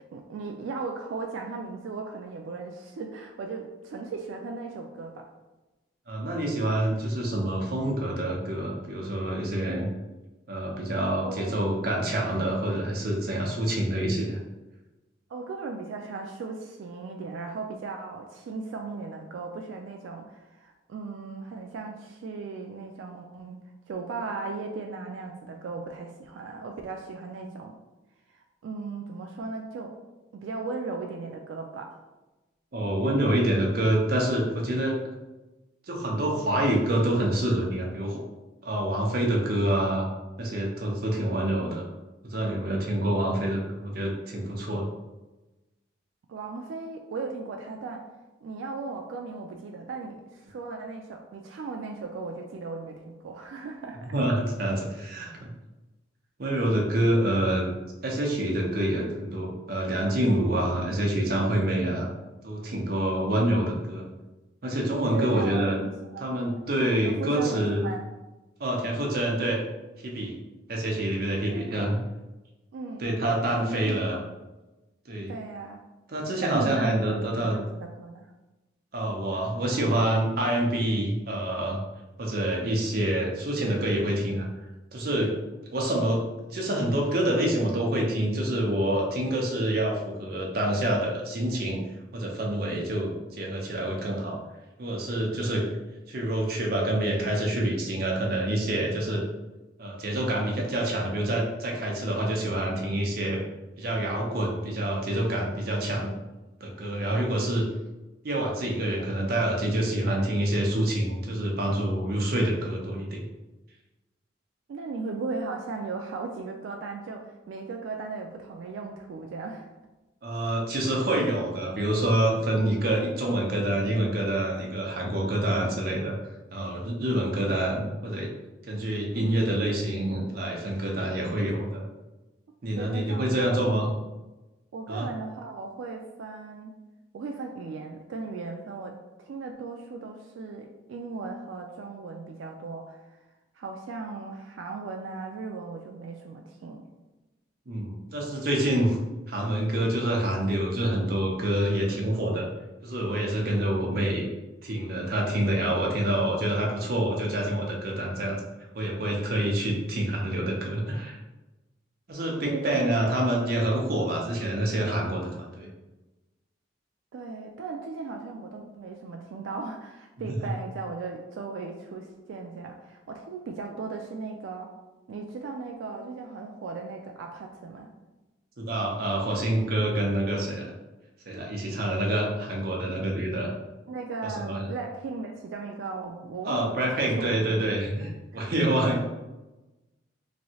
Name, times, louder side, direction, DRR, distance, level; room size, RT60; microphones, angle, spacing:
voice 1, 0.0-5.3 11.2-11.6 15.3-23.6 23.9-27.8 28.3-30.0 30.3-31.9 46.3-48.1 48.4-54.1 65.1-66.2 67.0-68.1 71.5-71.6 72.7-73.0 73.8-74.0 75.3-75.8 76.4-78.3 114.7-119.7 129.1-129.4 132.8-133.9 134.7-136.7 137.1-143.0 143.6-146.8 162.4-163.2 164.0-164.2 167.1-174.7 175.1-177.9 181.3-181.5 183.0-183.1 183.9-187.6 188.3-188.4, right 4 dB, 85° right, 3 dB, 0.3 m, -37 dB
voice 2, 6.1-9.9 10.5-14.4 32.7-35.0 35.9-38.2 38.6-40.1 40.4-41.9 42.2-44.8 54.1-55.5 56.4-57.6 58.0-62.1 62.4-64.0 64.6-65.8 66.2-67.8 68.6-69.6 70.0-70.3 70.7-72.0 73.0-74.2 75.1-75.3 76.1-77.6 78.9-81.8 82.2-84.5 84.9-85.4 85.7-86.2 86.5-91.8 92.1-94.4 94.8-95.6 96.1-99.2 99.8-103.4 103.8-106.1 106.6-107.6 108.2-113.2 120.2-126.1 126.5-128.3 128.7-131.9 132.6-133.9 134.9-135.1 147.7-149.0 149.3-152.5 152.8-154.2 154.6-158.4 158.7-161.2 162.1-165.7 170.3-170.4 178.6-180.7 181.3-183.5 184.2-184.7 186.4-189.0, right 1 dB, 55° right, -1 dB, 0.6 m, -27 dB
3.1 x 2.6 x 2.8 m, 1.1 s
head